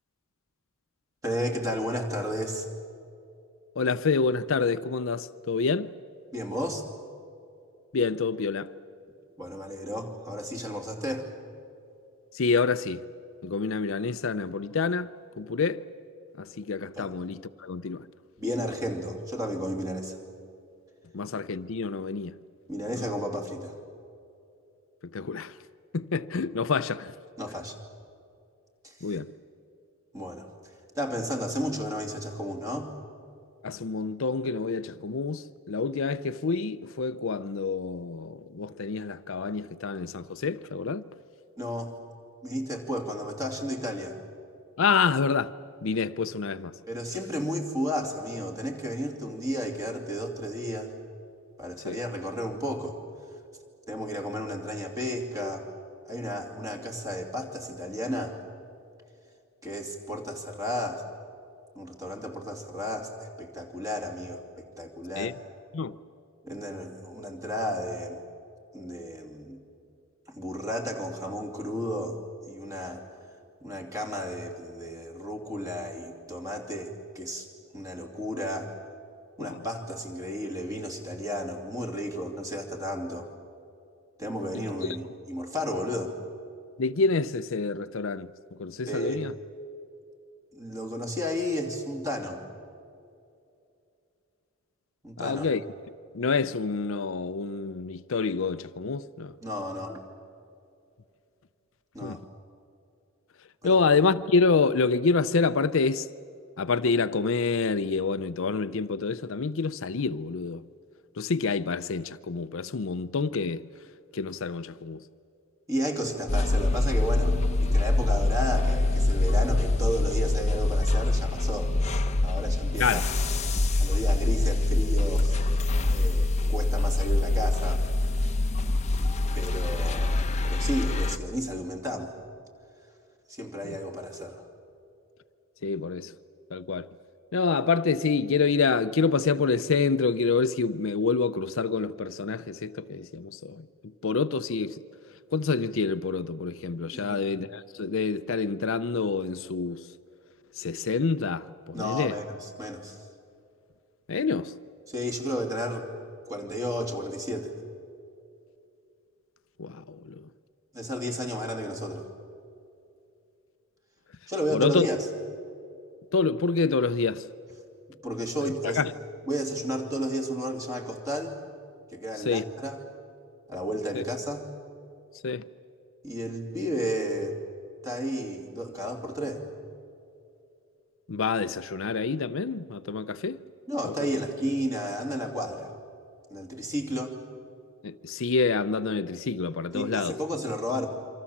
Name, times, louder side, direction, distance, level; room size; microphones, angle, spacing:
voice 1, 1.2-2.7 6.3-6.8 9.4-11.3 16.9-17.1 18.4-20.2 22.7-23.7 27.4-27.8 28.8-29.2 30.1-30.5 30.9-32.9 41.6-42.0 42.4-44.2 46.9-50.9 51.6-53.0 53.9-55.7 56.1-58.4 59.6-61.0 61.7-65.3 66.4-68.2 68.7-69.6 70.3-72.2 72.5-73.0 73.6-77.5 77.7-78.7 79.4-83.3 84.2-86.2 88.8-89.2 90.5-92.4 95.0-95.5 99.4-100.0 101.9-102.2 103.6-103.8 115.7-121.7 122.2-123.0 123.8-125.4 125.9-127.8 129.3-132.1 133.3-134.4 146.9-147.2 151.7-153.0 154.9-155.9 156.3-157.5 160.7-162.1 164.3-165.1 167.9-168.8 169.3-171.3 171.9-172.8 173.5-174.5 176.0-177.4 177.8-179.4 183.7-185.7 186.3-187.2 189.7-190.9, equal, 15° right, 2.7 m, -33 dB
voice 2, 3.8-5.9 7.9-8.7 12.3-13.0 13.4-15.1 15.4-15.8 16.4-18.1 21.1-22.3 23.0-23.1 25.1-25.5 25.9-27.1 29.0-29.3 33.6-41.0 44.8-45.5 45.8-46.7 51.8-52.0 65.2-65.3 65.7-66.0 79.4-79.6 84.5-84.6 86.8-88.3 88.6-89.3 95.2-95.6 96.1-99.3 102.0-102.2 103.6-106.1 106.6-110.6 111.2-113.6 114.1-115.0 122.8-123.0 133.6-133.8 135.6-136.1 136.5-136.9 137.3-143.7 144.0-144.8 145.3-149.9 150.6-152.2 154.1-154.5 159.6-160.2 164.5-164.9 166.1-167.3 168.6-168.9 172.3-172.4 173.9-174.0 175.2-175.4 181.1-183.4 183.8-184.1 187.8-190.1, left 4 dB, 65° left, 0.5 m, -27 dB
sound 1, 116.3-131.2, left 2 dB, 30° left, 0.8 m, -25 dB
27.5 x 25.0 x 7.3 m
head